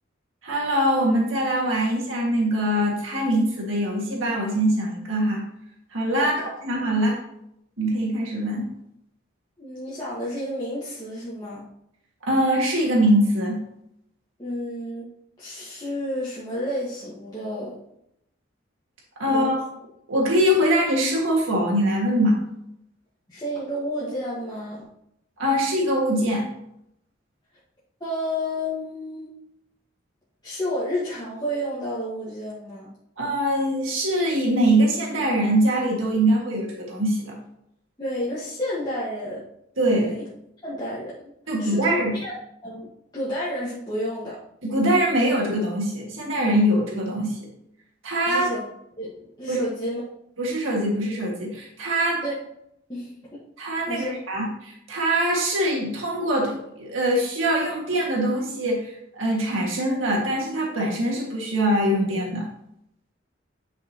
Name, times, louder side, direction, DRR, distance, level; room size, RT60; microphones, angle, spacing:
voice 1, 0.4-5.5 5.9-7.2 7.8-8.7 12.2-13.6 19.2-19.6 20.1-22.4 25.4-26.5 33.2-37.4 39.8-40.1 41.5-42.1 44.6-47.5 48.0-48.5 49.5-49.6 50.4-52.2 53.6-58.9 59.2-62.5, right 1 dB, 90° right, -2 dB, 1.9 m, -23 dB
voice 2, 6.1-6.5 9.6-11.6 14.4-15.1 15.4-17.7 19.3-19.5 23.3-24.9 28.0-29.3 30.4-32.9 38.0-39.4 39.9-40.3 40.6-41.2 41.6-42.3 42.6-42.9 43.1-44.4 48.2-48.6 49.0-50.0 52.2-52.4 52.9-53.4 53.9-54.2, left 1 dB, 20° left, -9 dB, 1.5 m, -31 dB
9.9 x 5.3 x 2.9 m, 0.77 s
head